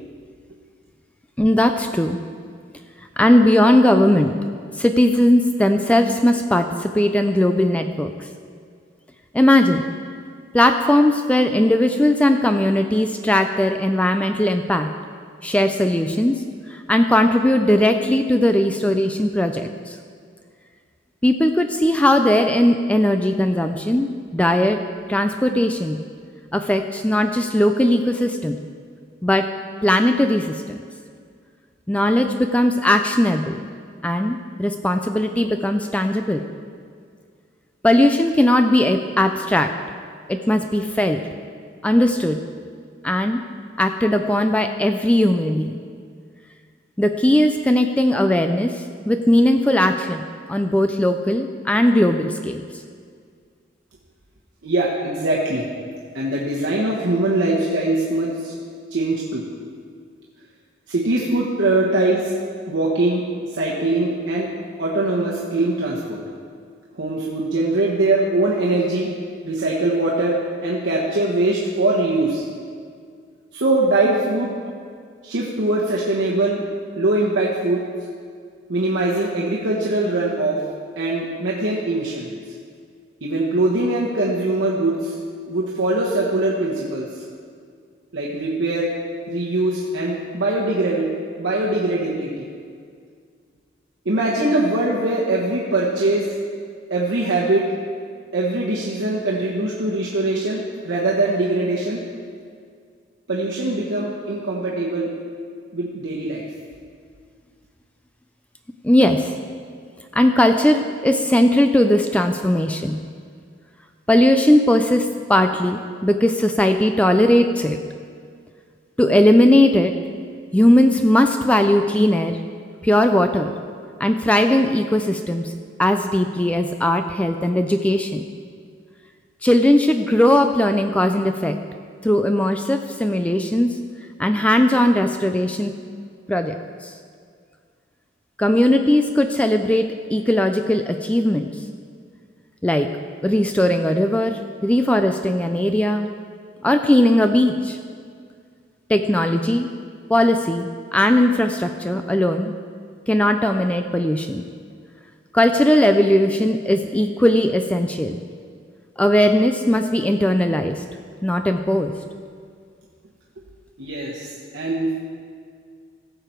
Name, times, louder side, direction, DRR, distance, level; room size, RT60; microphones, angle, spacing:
voice 1, 1.4-2.2 3.2-4.3 4.8-8.1 9.3-9.8 10.5-14.9 15.4-16.4 16.7-20.0 21.2-24.8 25.1-26.0 26.5-28.6 29.2-29.5 29.8-30.6 31.9-33.6 34.0-36.4 37.8-39.7 40.3-41.2 41.8-42.4 43.0-43.4 43.8-45.8 47.0-50.2 50.5-52.6 108.8-109.3 110.1-113.0 114.1-117.8 119.0-119.9 120.5-122.4 122.8-123.5 124.0-125.5 125.8-128.2 129.4-131.5 132.0-133.7 134.2-135.7 136.3-136.6 136.8-136.9 138.4-141.5 142.6-142.9 143.2-146.1 146.6-147.8 148.9-149.7 150.1-152.5 153.1-154.4 155.3-158.2 159.0-160.8 161.2-161.9, left 1 dB, 5° left, 6 dB, 0.4 m, -18 dB
voice 2, 54.6-55.7 56.1-58.5 58.9-59.4 60.9-62.3 62.7-63.2 63.5-64.5 64.8-66.2 66.9-69.1 69.4-70.4 70.6-72.4 73.5-74.6 75.2-76.6 77.0-77.8 78.7-80.6 81.0-82.3 83.2-85.1 85.5-87.1 88.1-88.9 89.3-92.4 94.0-96.3 96.9-97.6 98.3-102.0 103.3-105.1 105.7-106.4 163.8-164.3 164.5-165.0, right 2 dB, 85° right, -5 dB, 1.3 m, -22 dB
16.0 x 6.9 x 4.5 m, 2.1 s
head